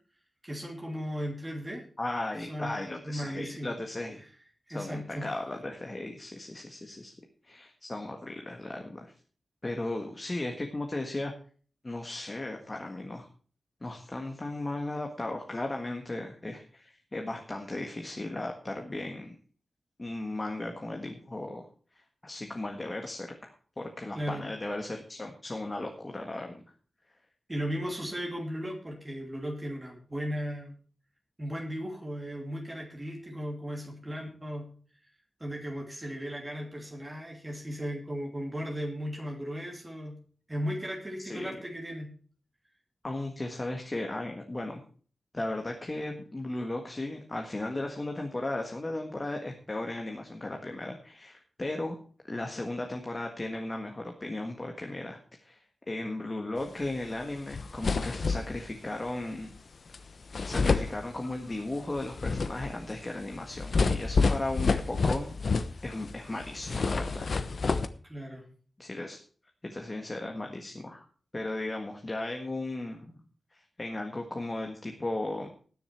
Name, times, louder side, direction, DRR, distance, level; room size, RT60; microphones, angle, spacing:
voice 1, 0.4-1.8 2.5-2.7 3.0-3.8 4.7-5.3 24.1-24.4 27.5-30.8 31.4-34.7 35.4-40.2 40.5-42.1 68.1-68.4, equal, 20° right, 0 dB, 3.0 m, -36 dB
voice 2, 2.0-4.2 4.7-7.1 7.4-9.1 9.6-11.3 11.8-13.3 13.8-19.4 20.0-21.7 21.9-26.6 41.2-41.5 43.0-44.8 45.3-52.0 52.3-55.6 55.9-59.5 60.4-67.3 68.8-69.2 69.6-71.0 71.3-73.2 73.5-75.5, left 2 dB, 25° left, 3 dB, 1.6 m, -36 dB
sound 1, 57.2-57.3 57.5-58.7 59.9-60.0 60.3-61.5 61.9-66.1 66.4-67.9, left 4 dB, 60° left, 1.0 m, -28 dB
19.5 x 7.0 x 4.5 m, 0.42 s
wide cardioid pair, 135°, 0 cm